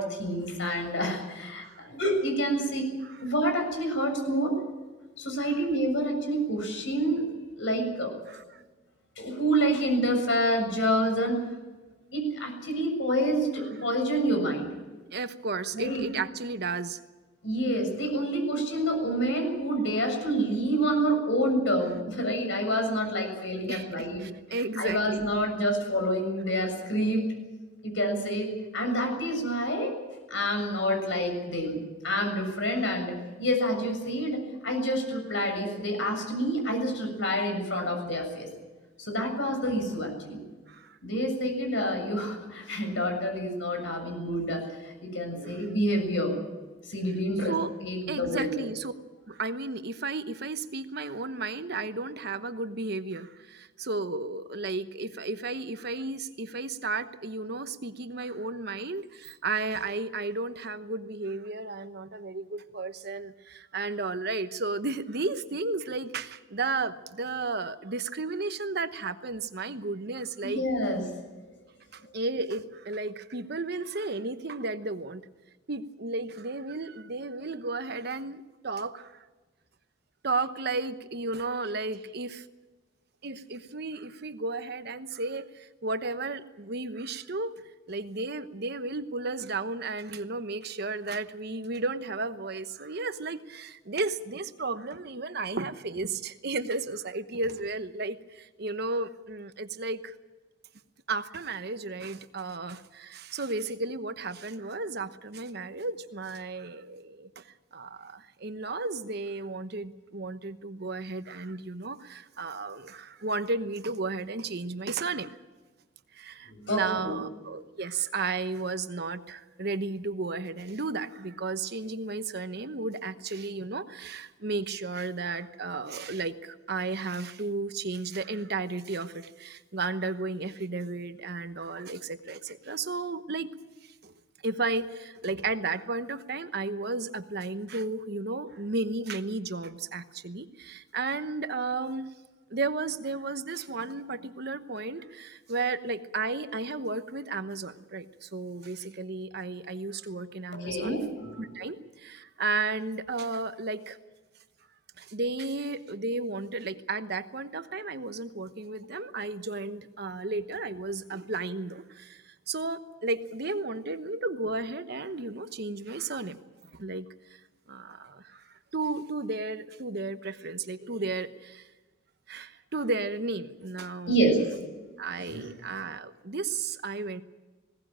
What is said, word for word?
things and uh, you can see what actually hurts more. Society never actually question like uh, who like interfere, judge, and it actually poised poison your mind. Of course, it, it They actually does. Yes, they only question the woman who dares to live on her own terms, right? I was not like failing at life. I was Exactly. not just following their script, you can say. And that is why I'm not like them. I'm different. And yes, as you said, I just replied. If they asked me, I just replied in front of their face. So that was the issue actually. They said uh, your daughter is not having good, uh, you can say, behavior. She didn't So respect the exactly. women. So I mean, if I if I speak my own mind, I don't have a good behavior. So like if if I if I if I start you know speaking my own mind, I I I don't have good behavior. I'm not a very good person and all right. So th- these things like the the discrimination that happens. My goodness, like Yes, it, it like people will say anything that they want. Pe- like they will they will go ahead and talk talk like you know like if if if we if we go ahead and say whatever we wish to, like they they will pull us down and you know make sure that we we don't have a voice. So yes, like this this problem even I have faced in the society as well. Like you know mm, it's like after marriage, right? Uh, so basically what happened was after my marriage, my uh, in-laws, they wanted wanted to go ahead and you know um, wanted me to go ahead and change my surname. Now, okay. yes, I was not ready to go ahead and do that because changing my surname would actually, you know, make sure that uh, like I have to change the entirety of it, undergoing affidavit and all, et cetera, et cetera. So, like, if I like at that point of time I was applying to you know many many jobs actually. And um there was there was this one particular point where like i i have worked with Amazon, right? So basically i i used to work in Amazon Okay. full time. And uh like they they wanted, like at that point of time I wasn't working with them, I joined uh, later, I was applying though. So like they wanted me to go ahead and you know change my surname, like uh, to to their to their preference, like to their to their name. Now Yes. I uh, this I went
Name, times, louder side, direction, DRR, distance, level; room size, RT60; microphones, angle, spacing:
voice 1, 0.0-2.9 3.2-4.5 5.2-7.2 7.6-8.1 9.2-11.4 12.1-14.7 15.7-16.0 17.4-24.2 24.8-27.2 27.8-29.9 30.3-38.5 39.0-40.4 41.0-46.3 46.8-47.6 47.8-48.6 70.4-71.0 116.5-117.2 150.5-151.6 174.1-174.4 175.3-175.5, equal, 75° left, 4 dB, 7.1 m, -28 dB
voice 2, 1.6-1.9 3.0-3.1 5.4-5.6 8.3-8.6 15.1-17.0 23.7-25.3 40.7-41.0 42.7-42.8 45.4-45.6 47.4-47.7 48.1-48.9 49.3-70.6 71.9-75.2 75.7-79.2 80.2-82.5 83.2-87.5 87.9-100.1 101.1-107.4 107.7-115.4 116.1-133.5 134.0-134.1 134.4-142.1 142.5-151.0 151.4-154.0 155.0-166.4 166.7-167.4 167.7-171.7 172.3-174.3 175.0-177.2, right 3 dB, 55° right, 11 dB, 1.0 m, -33 dB
20.5 x 18.0 x 8.9 m, 1.2 s
head